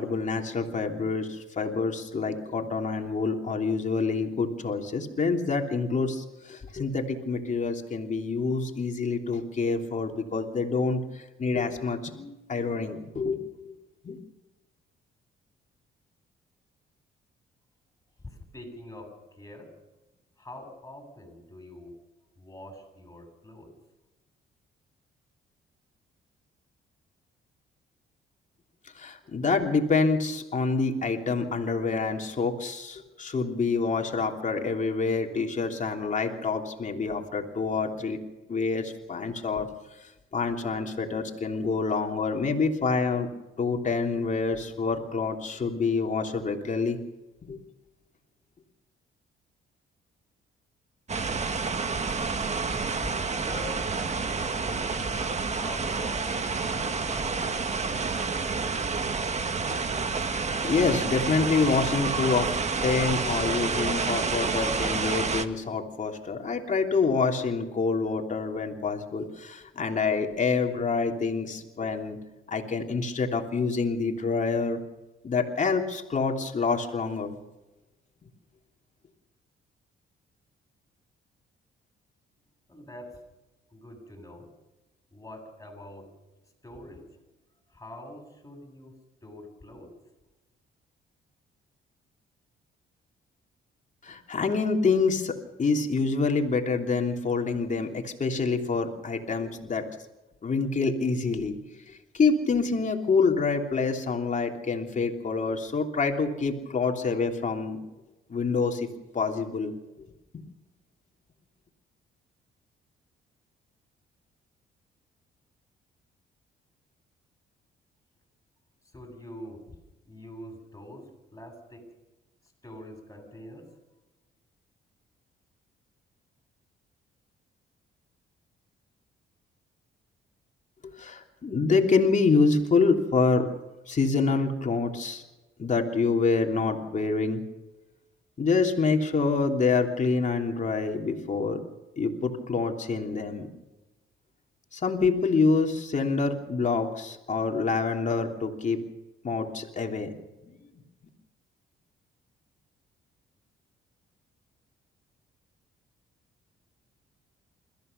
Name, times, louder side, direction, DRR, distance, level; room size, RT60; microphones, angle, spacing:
voice 1, 0.0-13.4 14.0-14.2 28.9-38.2 38.5-39.7 40.3-43.3 43.6-47.0 47.5-47.6 60.6-62.5 62.8-72.2 72.5-74.8 75.2-77.3 94.0-99.9 100.4-101.6 101.9-107.8 108.3-109.7 110.3-110.4 131.0-133.5 133.9-135.2 135.6-137.4 138.4-141.6 142.0-143.5 144.7-148.8 149.2-150.1 150.4-150.5, left 4 dB, 40° left, 2 dB, 3.2 m, -27 dB
voice 2, 18.2-19.7 20.4-22.0 22.4-23.7 53.0-56.3 56.6-57.3 82.7-83.2 83.7-84.5 85.1-86.1 86.6-87.1 87.7-89.9 118.9-119.8 120.1-121.8 122.6-123.7, left 1 dB, 15° left, 4 dB, 7.7 m, -45 dB
sound 1, 51.1-65.5, right 4 dB, 35° right, 1.7 m, -29 dB
28.5 x 15.0 x 6.8 m, 1.0 s
cardioid pair, 90°, 20 cm